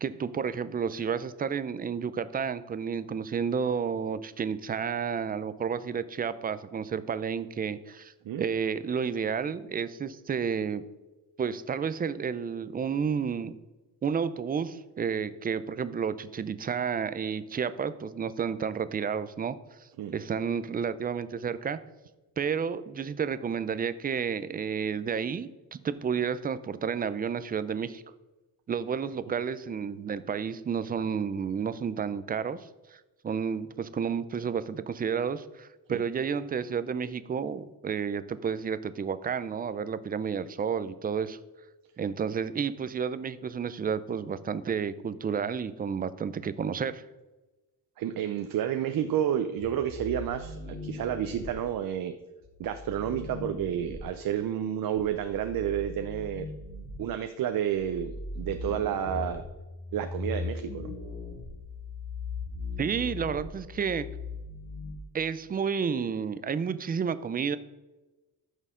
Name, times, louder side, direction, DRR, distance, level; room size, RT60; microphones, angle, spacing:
voice 1, 0.0-10.8 11.4-13.6 14.0-21.8 22.4-28.0 28.7-41.4 42.0-47.0 62.8-64.1 65.1-67.6, right 6 dB, 25° right, 15 dB, 0.4 m, -31 dB
voice 2, 48.0-52.1 52.6-56.5 57.0-59.4 59.9-61.0, right 10 dB, 60° right, 8 dB, 0.7 m, -30 dB
sound 1, 49.6-51.5 52.4-54.0 54.9-57.0 57.7-64.9, left 3 dB, 75° left, 3.9 m, -39 dB
14.5 x 6.4 x 3.7 m, 1.1 s
cardioid pair, 170°, 38 cm